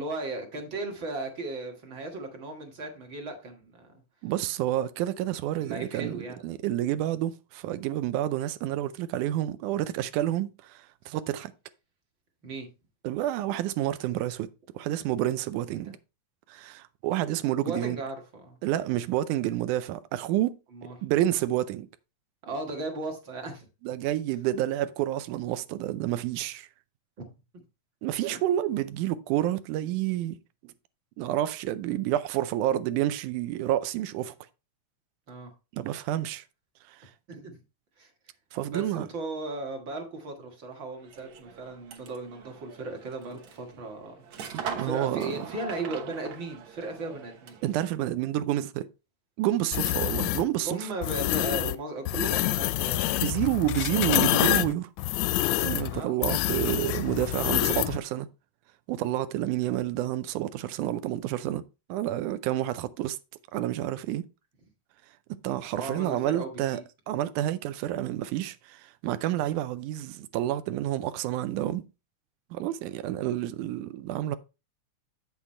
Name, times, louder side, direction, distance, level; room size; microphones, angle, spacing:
voice 1, 0.0-3.9 5.6-6.4 12.4-12.7 15.8-15.9 17.6-18.6 20.7-21.0 22.4-23.7 27.2-27.3 27.5-27.6 28.2-28.4 35.3-35.5 37.3-37.6 38.0-38.1 38.7-47.6 50.0-50.1 50.6-53.1 55.9-56.1 57.5-57.9 59.0-59.1 65.7-66.8, right 2 dB, 45° right, 1.9 m, -37 dB
voice 2, 4.2-11.5 13.0-14.5 14.7-16.0 16.5-18.0 18.6-20.6 21.0-21.9 23.8-26.7 28.0-30.4 30.6-30.7 31.2-34.4 35.7-36.4 36.9-37.0 38.5-39.1 44.5-45.3 47.6-48.9 49.4-50.9 53.1-54.9 55.6-58.3 58.9-61.6 61.9-63.2 63.5-64.2 65.3-66.8 67.1-71.8 72.5-74.4, right 13 dB, 90° right, 2.2 m, -29 dB
sound 1, 41.0-47.8, right 7 dB, 65° right, 2.3 m, -42 dB
sound 2, 49.7-50.4 51.0-51.8 52.1-58.0, left 15 dB, 80° left, 1.7 m, -27 dB
8.1 x 7.1 x 3.2 m
omnidirectional pair, 3.5 m